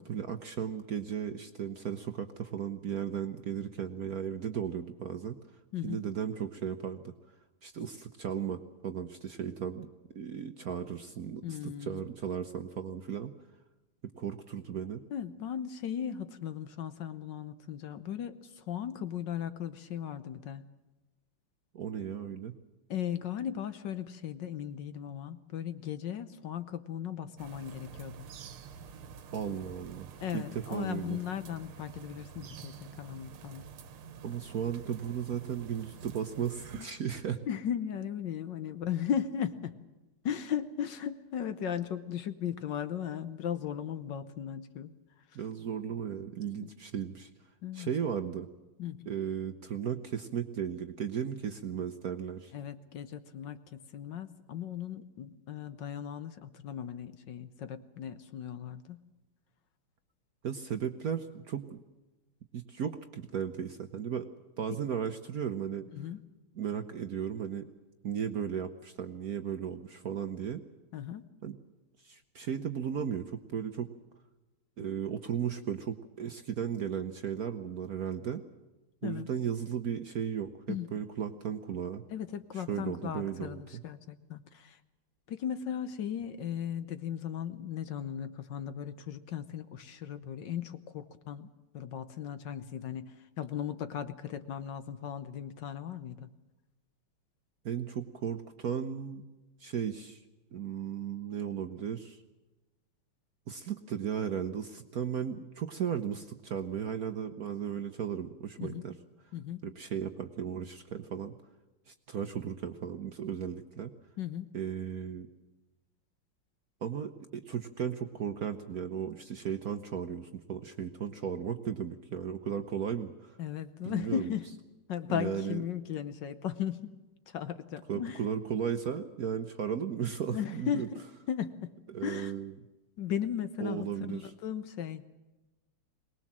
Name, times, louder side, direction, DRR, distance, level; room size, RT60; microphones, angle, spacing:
voice 1, 0.0-5.4 5.8-7.1 7.6-9.9 10.1-11.6 11.9-13.3 14.0-15.0 21.7-22.5 29.3-30.1 30.3-31.2 34.2-37.4 45.3-47.3 47.7-48.5 49.1-52.5 60.4-61.8 62.5-64.3 64.6-65.9 66.5-67.7 68.0-70.6 71.4-71.6 72.0-73.9 74.8-78.4 79.0-82.0 82.7-83.8 97.6-99.2 99.6-100.2 100.5-102.2 103.5-108.9 109.6-111.3 111.9-113.9 114.5-115.3 116.8-123.4 123.8-124.3 125.1-125.6 127.9-130.9 131.9-132.5 133.6-134.3, right 8 dB, 55° right, 8 dB, 1.1 m, -35 dB
voice 2, 5.7-6.1 11.4-12.0 15.1-20.6 22.9-28.2 30.2-33.7 36.7-36.9 37.4-39.8 40.2-44.9 45.3-45.4 46.6-46.7 47.6-47.9 48.8-49.1 52.5-59.1 65.9-66.2 70.9-71.2 79.0-79.3 80.7-80.9 82.1-84.8 85.3-91.5 91.7-96.3 108.6-108.8 109.3-109.7 114.2-114.5 123.4-124.5 124.9-127.0 127.3-128.2 130.3-132.3 133.0-133.9 134.1-135.1, left 9 dB, 65° left, 12 dB, 1.4 m, -37 dB
sound 1, 27.4-36.9, right 6 dB, 75° right, 2.0 m, -48 dB
23.0 x 19.5 x 7.4 m, 1.1 s
omnidirectional pair, 2.4 m